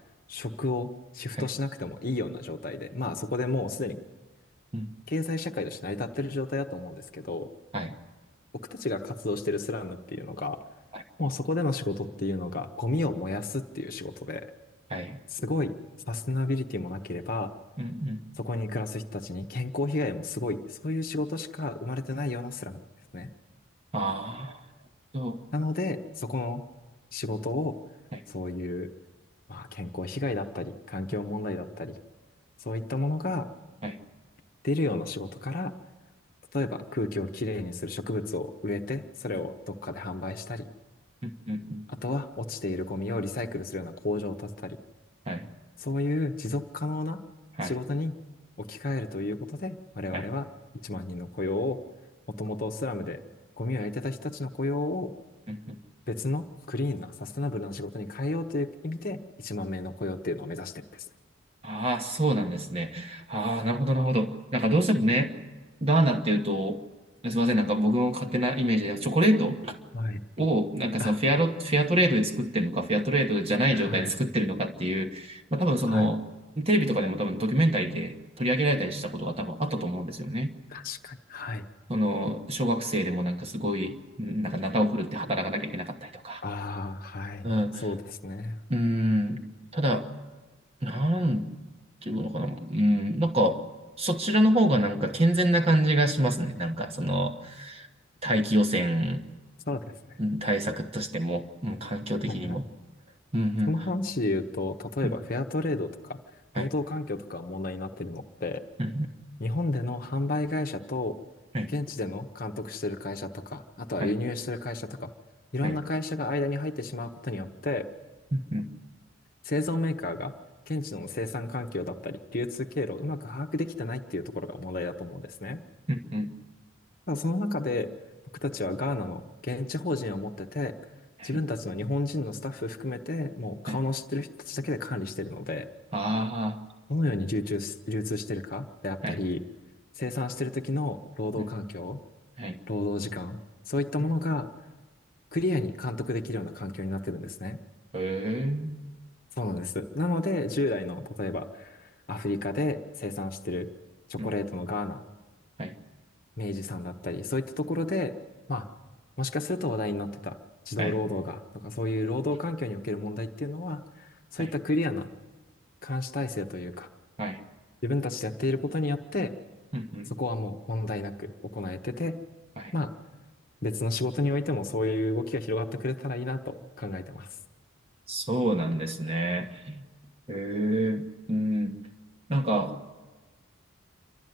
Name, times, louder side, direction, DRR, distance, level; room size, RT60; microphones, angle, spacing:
voice 1, 0.3-4.0 5.1-7.5 8.7-10.6 11.2-14.5 15.3-15.7 16.1-17.5 18.4-22.8 23.1-23.3 25.5-26.6 27.1-27.8 28.3-28.9 29.5-32.0 32.6-33.5 34.6-35.7 36.5-40.7 41.9-44.8 45.8-47.2 47.6-48.2 48.6-50.5 50.8-51.8 52.4-53.2 53.6-55.1 56.1-61.0 69.9-70.2 71.0-71.1 73.7-74.1 75.9-76.1 80.7-81.7 86.4-87.6 87.8-88.6 99.7-99.8 102.3-102.6 103.7-106.2 106.6-108.6 109.4-111.1 111.7-115.1 115.5-117.9 119.4-120.3 120.7-125.6 127.1-127.9 128.4-130.8 131.2-135.7 136.9-139.4 140.0-142.0 142.7-143.4 143.7-144.5 145.3-147.6 149.4-153.7 154.1-155.0 156.4-158.2 158.5-158.7 159.2-160.4 160.7-165.1 165.8-166.9 167.8-169.3 170.1-172.2 172.7-172.9 173.6-177.3, left 2 dB, 45° left, 5 dB, 1.0 m, -31 dB
voice 2, 14.9-15.2 17.8-18.3 23.9-24.6 25.1-25.4 33.8-34.0 41.2-41.9 45.3-45.5 47.6-47.7 50.1-50.3 55.5-55.8 61.6-65.3 65.8-66.8 67.2-69.8 70.4-76.2 76.6-80.6 81.9-86.4 87.4-87.8 88.7-89.5 89.7-90.1 90.8-91.5 92.0-93.6 94.0-97.9 98.2-99.2 100.2-102.7 103.3-103.8 105.0-105.1 106.5-106.7 108.8-109.1 111.5-111.7 114.0-114.1 115.6-115.8 118.3-118.7 125.9-126.3 131.2-131.4 133.7-133.8 135.9-136.6 139.0-139.2 141.4-141.5 142.4-142.6 147.9-148.8 154.2-154.3 155.6-155.8 160.8-161.0 164.4-164.5 167.2-167.4 169.7-170.1 172.6-172.7 178.1-179.9 180.3-181.7 182.3-182.8, right 1 dB, 30° right, 6 dB, 1.2 m, -27 dB
28.0 x 12.5 x 9.4 m, 1.3 s
head